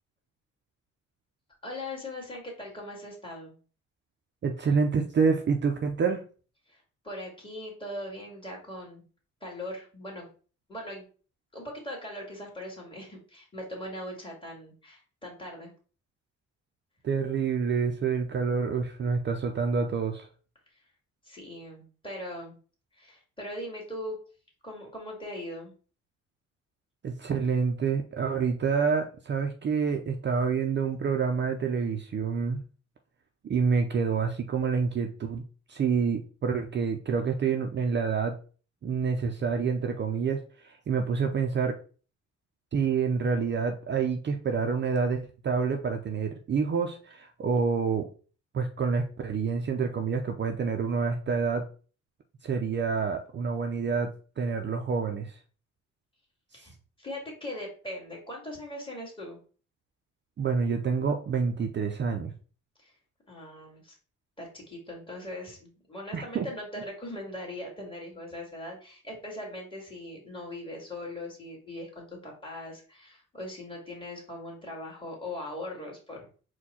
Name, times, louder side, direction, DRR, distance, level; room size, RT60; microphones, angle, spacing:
voice 1, 1.6-3.6 6.7-9.1 9.4-10.3 10.7-11.1 11.5-15.7 21.2-22.6 22.9-24.2 24.6-25.7 56.5-59.4 62.8-62.9 63.3-63.9 64.4-76.3, left 1 dB, 15° left, -1 dB, 2.0 m, -40 dB
voice 2, 4.4-6.2 17.0-20.3 27.0-32.6 33.4-35.4 35.7-38.4 38.8-41.8 42.7-48.1 48.5-51.7 52.4-54.1 54.4-55.4 60.4-62.3 66.1-66.5, right 5 dB, 40° right, 4 dB, 0.5 m, -27 dB
4.3 x 2.3 x 4.2 m, 0.39 s
cardioid pair, 90°, 30 cm